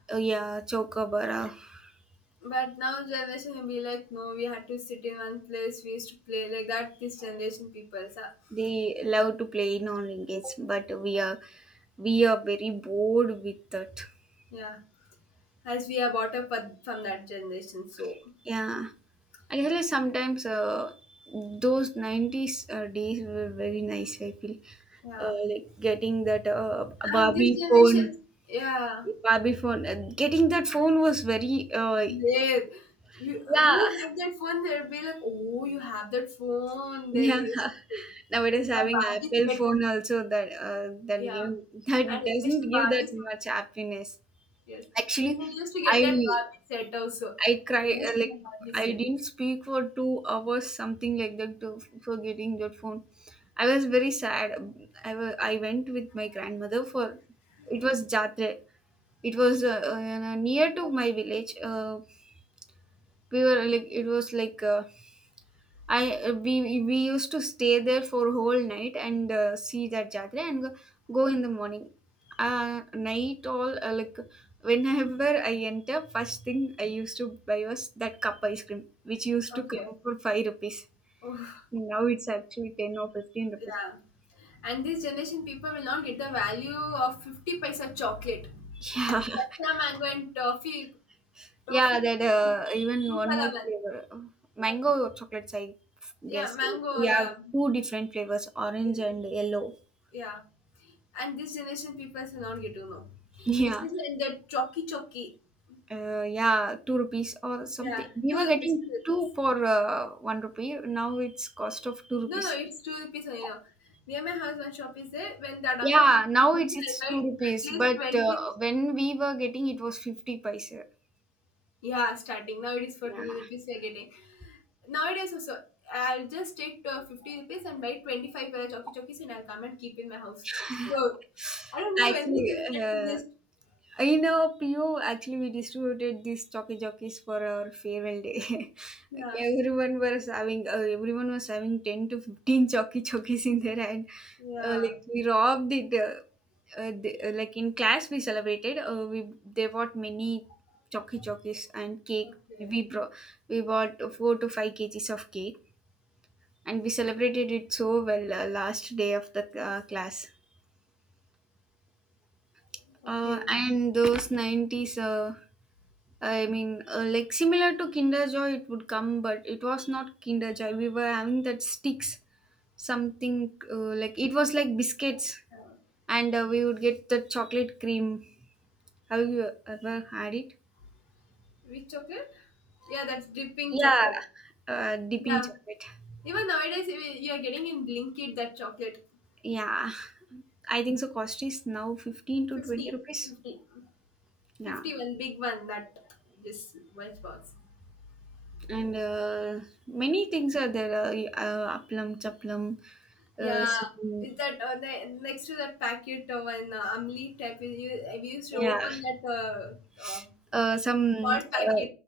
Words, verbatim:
Uh, yeah, Chokabara. But now generation will be like, no, we had to sit in one place. We used to play like that. This generation people, sir. They love to play in online games, but we are we are very bored with that. Yeah, as we are brought up with- from that generation, so Yeah, actually, sometimes uh, those nineties uh, days were very nice. I feel uh, yeah. like getting that uh, And this Barbie phone, generation, yeah, Barbie phone. Uh, getting that phone was very uh, there. You, who yeah, have that phone? They'll be like, oh, you have that phone. They yeah. used Nowadays, the having Barbie Apple set. phone also that uh, that Yeah, give that and doesn't especially give that Barbie set. much happiness. Yes, Actually, we used to get I that Barbie set also. I cry uh, like Barbie I set. didn't speak for two hours, something like that, to, for getting that phone. I was very sad. I wa- I went with my grandmother for it was Jatre. It was uh, uh, near to my village. Uh, we were like it was like uh, I uh, we we used to stay there for whole night and uh, see that Jatre and go, go in the morning. Uh, night all uh, like whenever I enter, first thing I used to buy was that cup ice cream, which used to come Okay. for five rupees. Oh, Now it's actually ten or fifteen rupees. yeah. And this generation people will not get the value of fifty paisa chocolate. Yeah, Kaccha mango and toffee. yeah. Toffee That uh, even two one more color. flavor, mango chocolates. I Yeah, guess mango, we have yeah. two different flavors, orange Yes. and yellow. Yeah. And this generation people will not get to know. Yeah. Especially in the chocky chocky. Uh, yeah, two rupees or something. Yeah, We two were rupees, getting two two rupees. for uh, one rupee. Now it's cost of two No, no, rupees. it's two rupees only now. Near my house, one shop is there. When that uncle Yeah, now it's it's I two buy at rupees. least But uh, twenty. when we were getting, it was fifty paise. Yeah, starting. Now it is for Yeah, two rupees we are getting. Nowadays also, I'll just take uh, fifty rupees and buy twenty-five for chocky chokis and I'll come and keep in my house. So, I don't know when we actually, get that uh, list. in our P O, actually, we distributed these jockey jockeys for our farewell day. Yeah, everyone was having, uh, everyone was having ten to fifteen jockey jockeys in their hand. Uh, yeah, like we robbed it. Uh, uh, the, uh, like in class, we celebrated. Uh, we they bought many jockey jockeys and cake. okay. We brought we bought four to five kgs of cake, and we celebrated it so well. Uh, last day of the uh, class. Uh, Okay. and those nineties, uh, I mean, uh, like similar to Kinder Joy, it would come, but it was not Kinder Joy. We were having that sticks, something uh, like it was like biscuits, Uh, and uh, we would get the chocolate cream. Have you ever had it? which chocolate? Yeah, that's dripping Yeah, chocolate. uh, dipping Yeah. chocolate. Even nowadays, you you are getting in Blinkit that chocolate. Yeah, I think so. Cost is now fifteen to twenty fifty, rupees. fifty, Yeah, fifty one big one that this white box. and uh, many things are there. Uh, uh, aplam, chaplam, uh, Yeah, some- is that uh, the, next to that packet of an uh, Amli type? We used, we used to yeah, open that uh, uh, uh, some. malt Uh, packet.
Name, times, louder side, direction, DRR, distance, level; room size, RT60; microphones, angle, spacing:
voice 1, 0.1-1.9 8.5-11.6 12.0-14.1 18.5-18.9 19.5-20.9 21.2-24.8 25.2-28.1 29.2-32.1 33.1-34.0 37.1-44.1 44.9-45.4 45.8-46.4 47.4-48.3 48.7-57.2 57.7-58.6 59.2-62.3 63.3-65.1 65.9-71.9 72.4-80.8 81.7-83.6 88.8-89.4 91.4-94.3 94.6-95.7 96.0-99.7 103.4-103.9 105.9-108.8 109.0-112.5 113.4-113.5 115.8-120.8 123.1-123.5 130.4-130.9 131.4-133.2 133.9-139.0 139.3-146.2 146.7-150.4 150.9-152.3 152.6-155.5 156.7-160.3 163.1-165.4 166.2-172.2 172.8-175.4 176.1-178.2 179.1-180.4 183.7-184.3 184.7-185.4 185.8-185.9 189.4-193.3 194.6-194.8 198.7-203.0 203.4-203.7 204.0-204.3 208.5-209.0 210.0-210.3 210.5-211.9, right 2 dB, 10° right, 8 dB, 0.7 m, -28 dB
voice 2, 2.4-8.3 14.5-14.8 15.6-18.2 25.0-25.4 27.0-28.1 28.5-29.1 32.1-32.9 33.2-37.5 37.9-38.0 38.7-39.2 39.4-39.6 41.2-41.5 42.1-43.0 44.7-44.8 45.2-47.3 47.8-48.9 57.6-57.7 72.3-72.4 79.5-79.9 81.2-81.6 83.6-84.0 84.4-88.7 89.3-90.9 91.7-91.8 93.1-93.7 96.3-97.5 98.8-99.0 100.1-100.4 100.8-103.0 103.4-103.5 103.8-105.3 105.7-105.8 107.8-108.5 108.9-109.0 112.3-113.6 114.1-116.2 116.5-118.4 121.8-125.6 125.8-130.4 130.9-131.2 131.4-133.2 139.1-139.4 144.4-145.0 152.2-152.8 163.0-163.5 175.5-175.8 181.6-182.4 182.8-184.1 185.2-185.5 186.2-188.9 192.6-192.9 193.2-193.8 194.7-195.9 196.4-197.4 198.5-198.6 203.4-203.9 204.2-210.3 211.2-211.9, left 3 dB, 65° left, 1 dB, 2.6 m, -33 dB
7.0 x 3.3 x 4.7 m, 0.34 s
hypercardioid pair, 95°, 7 cm